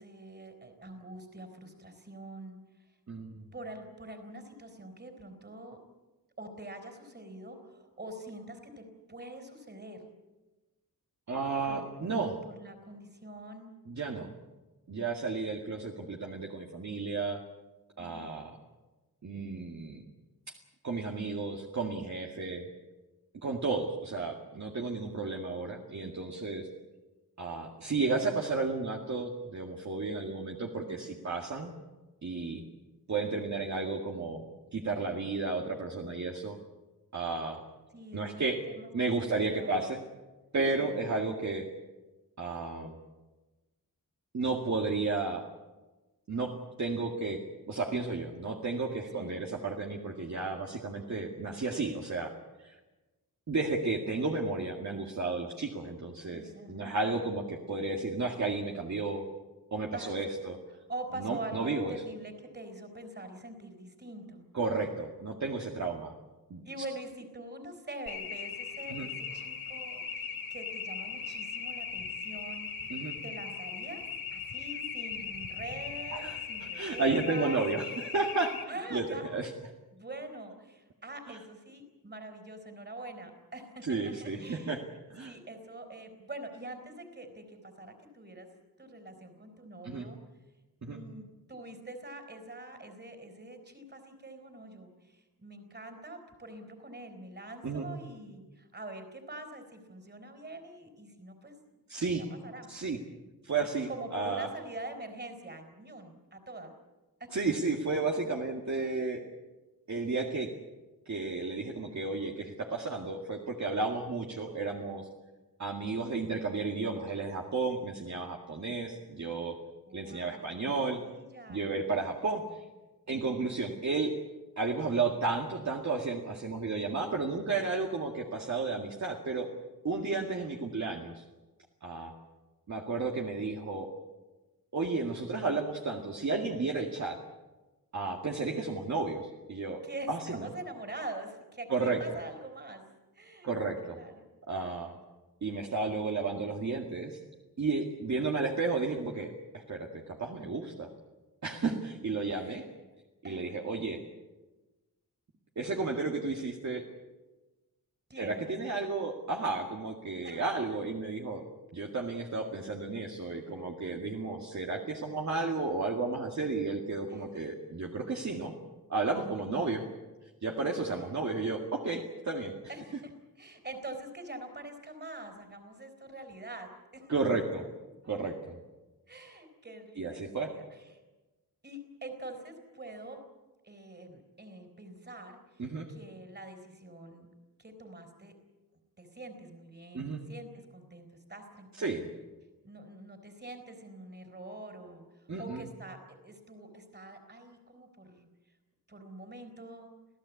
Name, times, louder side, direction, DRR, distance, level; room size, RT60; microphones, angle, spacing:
voice 1, 0.0-2.6 3.5-5.8 6.4-10.1 11.7-13.7 18.0-18.3 30.9-31.2 37.9-39.9 40.8-41.1 49.1-49.4 56.3-57.0 59.9-64.5 66.6-72.9 73.2-74.0 74.3-77.6 78.7-79.4 79.9-84.8 85.2-88.5 88.8-90.2 90.8-101.6 102.3-102.7 103.6-106.7 107.2-107.3 119.9-121.6 123.1-123.4 139.8-142.8 143.1-143.5 143.8-144.3 152.3-152.6 153.2-153.7 158.1-158.7 160.2-160.5 163.4-163.5 167.1-167.3 169.4-169.9 170.9-171.1 172.7-177.1 179.1-181.0 181.6-183.2 183.6-187.3 187.6-188.3 189.0-192.1 192.6-198.3 198.9-199.9, right 1 dB, 30° right, 6 dB, 4.1 m, -45 dB
voice 2, 3.1-3.5 11.3-12.3 13.9-14.3 14.9-17.4 18.0-18.6 19.2-20.0 20.8-22.7 23.4-26.7 27.4-31.7 32.2-32.6 33.1-34.4 34.7-36.6 37.1-37.6 38.1-38.6 38.9-40.0 40.5-41.7 42.4-43.0 44.3-45.4 46.3-47.4 47.7-52.3 52.6-52.7 53.5-59.3 59.7-60.6 61.2-61.9 64.5-66.1 66.5-66.6 68.9-69.1 72.9-73.2 76.1-76.4 76.7-79.5 81.3-81.4 83.9-84.8 85.1-85.3 89.8-90.1 90.8-91.0 97.6-97.9 101.9-102.2 102.7-103.0 103.4-104.5 107.3-109.2 109.9-110.5 111.1-115.1 115.6-119.6 119.9-121.0 121.5-122.4 123.1-124.1 124.6-129.5 129.8-131.2 131.8-132.1 132.7-133.9 134.7-137.2 137.9-139.8 140.1-140.5 141.7-142.0 143.4-144.0 144.5-145.0 145.4-147.2 147.6-150.9 151.4-152.6 153.2-154.0 155.6-156.8 158.2-161.4 161.7-168.6 168.9-169.8 170.4-172.5 177.1-177.6 178.1-178.6 180.0-180.5 185.6-185.9 189.9-190.2 191.8-192.0 195.3-195.7, right 3 dB, 50° right, 0 dB, 2.1 m, -33 dB
sound 1, 68.1-78.6, left 6 dB, 65° left, 2.6 m, -39 dB
27.5 x 16.5 x 8.4 m, 1.1 s
wide cardioid pair, 160°, 36 cm